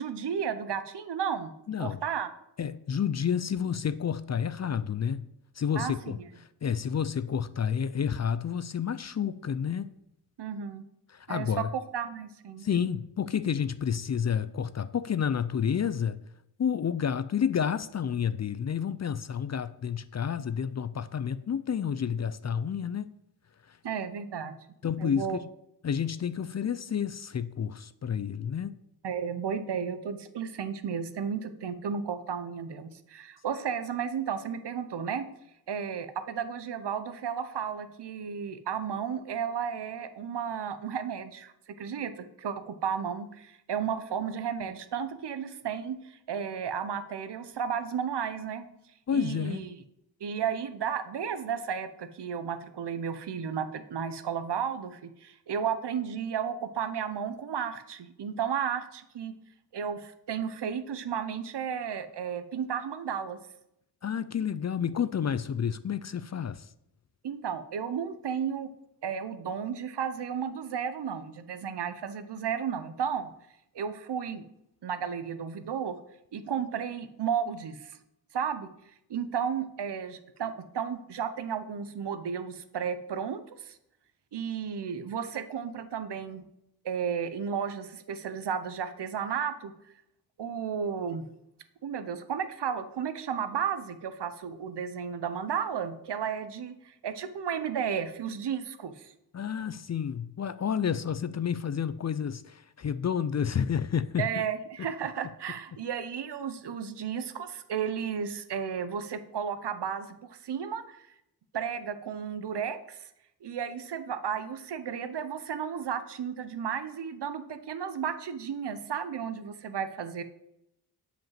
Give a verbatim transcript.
Judia do gatinho, não? Não. Cortar? É, judia se você cortar errado, né? Se você, ah, sim. É, se você cortar errado, você machuca, né? Uhum. Agora, é só cortar mais sim. Sim, por que que a gente precisa cortar? Porque na natureza, o, o gato, ele gasta a unha dele, né? E vamos pensar, um gato dentro de casa, dentro de um apartamento, não tem onde ele gastar a unha, né? É, é verdade. Então, por eu isso vou... que a gente tem que oferecer esses recursos para ele, né? É, boa ideia, eu tô displicente mesmo, tem muito tempo que eu não corto a unha delas. Ô César, mas então, você me perguntou, né? É, a pedagogia Waldorf, ela fala que a mão, ela é uma, um remédio. Você acredita que ocupar a mão é uma forma de remédio? Tanto que eles têm é, a matéria, os trabalhos manuais, né? Pois e, é. E aí, da, desde essa época que eu matriculei meu filho na, na escola Waldorf, eu aprendi a ocupar minha mão com arte. Então, a arte que eu tenho feito ultimamente é, é pintar mandalas. Ah, que legal. Me conta mais sobre isso. Como é que você faz? Então, eu não tenho é, o dom de fazer uma do zero, não. De desenhar e fazer do zero, não. Então, eu fui na Galeria do Ouvidor e comprei moldes, sabe? Então, é, então já tem alguns modelos pré-prontos e você compra também é, em lojas especializadas de artesanato o... Oh, meu Deus, como é que fala? Como é que chama a base que eu faço o desenho da mandala? Que ela é de... É tipo um M D F, os discos. Ah, sim. Olha só, você também fazendo coisas redondas. É. E aí, os, os discos, eles... É, você coloca a base por cima, prega com um durex, e aí, você, aí o segredo é você não usar tinta demais e ir dando pequenas batidinhas, sabe? Onde você vai fazer...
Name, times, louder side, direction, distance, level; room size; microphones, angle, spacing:
voice 1, 0.0-1.5 1.8-2.3 5.8-6.2 10.4-10.8 11.3-11.7 11.9-12.9 23.8-24.6 25.0-25.4 29.0-35.3 35.7-41.5 41.8-48.7 49.1-49.7 50.2-59.3 59.7-63.4 67.2-68.7 69.0-73.3 73.7-74.4 74.8-76.0 76.3-78.0 78.3-78.7 79.1-83.8 84.3-86.4 86.8-89.7 90.4-91.3 91.8-99.1 104.2-111.1 111.5-113.1 113.4-120.2, right 7 dB, 80° right, 0.9 m, -33 dB
voice 2, 1.7-2.0 2.6-5.3 5.5-9.9 11.1-11.7 12.6-16.2 16.6-23.1 23.7-23.8 24.8-25.3 25.8-28.7 49.1-49.7 64.0-66.7 99.3-104.3, left 7 dB, 45° left, 0.4 m, -30 dB
7.6 x 5.2 x 7.4 m
cardioid pair, 70°, 40 cm